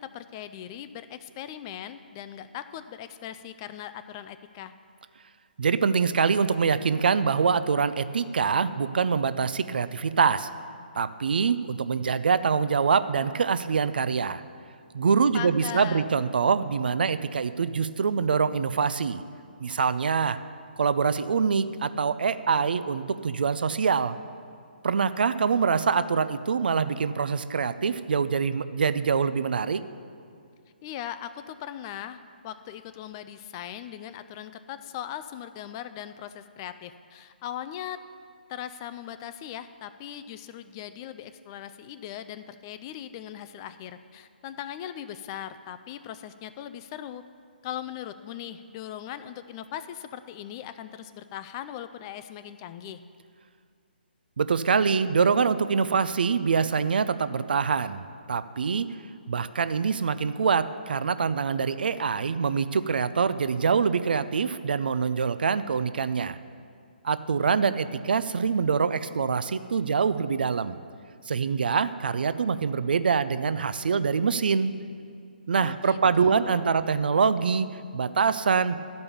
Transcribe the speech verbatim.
tetap percaya diri, bereksperimen, dan nggak takut berekspresi karena aturan etika. Jadi penting sekali untuk meyakinkan bahwa aturan etika bukan membatasi kreativitas, tapi untuk menjaga tanggung jawab dan keaslian karya. Guru juga bisa beri Sepakat. contoh di mana etika itu justru mendorong inovasi. Misalnya, kolaborasi unik atau A I untuk tujuan sosial. Pernahkah kamu merasa aturan itu malah bikin proses kreatif jauh jadi, jadi jauh lebih menarik? Iya, aku tuh pernah waktu ikut lomba desain dengan aturan ketat soal sumber gambar dan proses kreatif. Awalnya terasa membatasi ya, tapi justru jadi lebih eksplorasi ide dan percaya diri dengan hasil akhir. Tantangannya lebih besar, tapi prosesnya tuh lebih seru. Kalau menurutmu nih, dorongan untuk inovasi seperti ini akan terus bertahan walaupun A I semakin canggih. Betul sekali, dorongan untuk inovasi biasanya tetap bertahan. Tapi bahkan ini semakin kuat karena tantangan dari A I memicu kreator jadi jauh lebih kreatif dan menonjolkan keunikannya. Aturan dan etika sering mendorong eksplorasi tuh jauh lebih dalam. Sehingga karya tuh makin berbeda dengan hasil dari mesin. Nah, Oh gitu. perpaduan antara teknologi, batasan,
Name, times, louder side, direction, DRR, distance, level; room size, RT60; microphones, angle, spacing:
voice 1, 0.0-4.7 15.3-16.0 30.8-38.0 38.5-47.2 47.6-53.0 75.6-76.7, left 10 dB, 25° left, 11 dB, 0.3 m, -39 dB
voice 2, 5.6-10.5 10.9-14.4 14.9-19.2 19.6-20.4 20.8-24.2 24.8-29.8 54.4-58.9 59.3-66.4 67.0-70.8 71.3-74.8 75.5-78.8, right 5 dB, 65° right, 13 dB, 0.5 m, -25 dB
12.0 x 5.4 x 7.0 m, 2.3 s
figure-of-eight pair, 140°, 6 cm